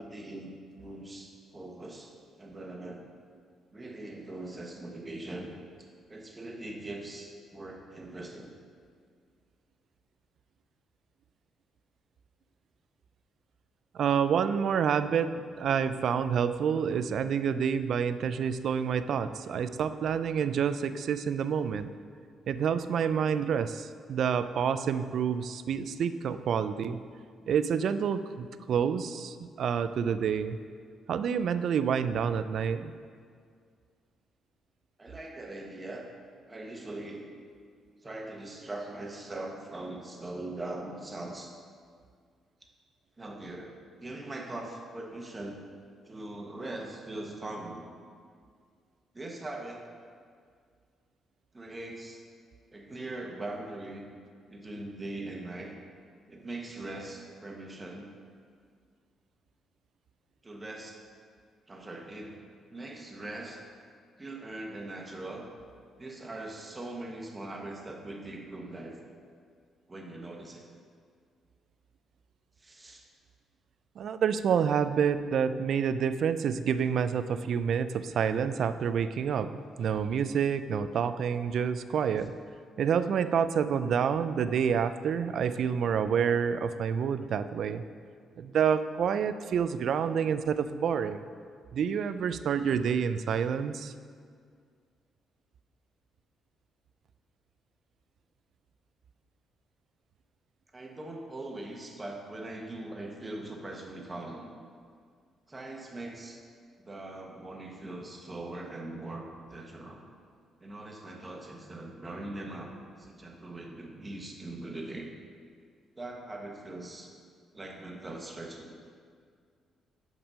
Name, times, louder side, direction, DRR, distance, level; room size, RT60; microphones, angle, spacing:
voice 1, 0.0-2.1 2.4-3.1 3.7-5.5 5.8-8.5 35.0-36.0 36.5-37.3 38.0-41.5 43.2-43.7 44.0-45.6 46.0-47.9 49.1-49.9 51.5-52.2 52.7-54.1 54.5-55.7 56.3-58.1 60.4-61.0 61.7-62.3 62.7-63.6 64.2-65.5 66.0-68.9 69.9-70.7 72.6-73.0 100.7-104.5 105.5-106.4 106.8-110.0 110.6-115.1 116.0-117.1 117.5-118.7, right 2 dB, 20° right, 0 dB, 1.1 m, -41 dB
voice 2, 13.9-21.9 22.5-27.0 27.5-30.6 31.1-32.9 74.0-79.5 79.8-82.3 82.8-87.8 88.4-91.3 91.7-93.9, right 7 dB, 65° right, 12 dB, 0.3 m, -28 dB
5.8 x 5.3 x 5.5 m, 2.1 s
cardioid pair, 90°, 0 cm